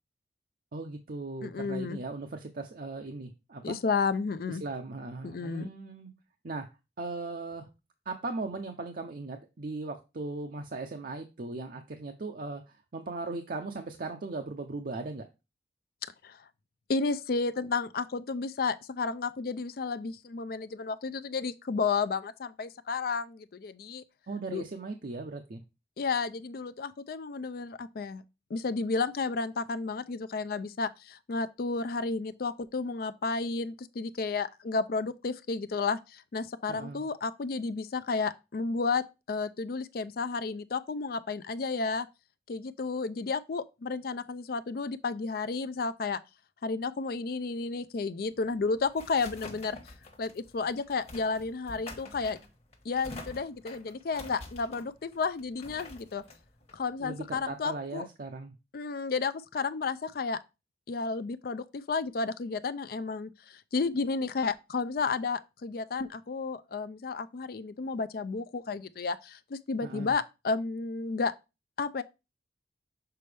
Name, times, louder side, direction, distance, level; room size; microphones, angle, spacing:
voice 1, 0.7-3.8 4.5-6.1 6.4-6.7 7.0-7.7 8.1-12.6 12.9-15.3 24.3-25.6 36.7-37.0 57.0-58.5 69.8-70.1, right 3 dB, 55° right, 0.6 m, -38 dB
voice 2, 1.4-2.0 3.6-4.6 5.2-5.7 16.2-16.4 16.9-24.0 24.5-24.6 26.0-28.2 28.5-42.1 42.5-46.2 46.6-49.8 50.2-52.4 52.8-56.2 56.7-58.1 58.7-60.4 60.9-71.3 71.8-72.0, left 4 dB, 55° left, 0.4 m, -32 dB
sound 1, 48.3-57.6, left 2 dB, 35° left, 1.2 m, -48 dB
6.8 x 4.3 x 3.3 m
head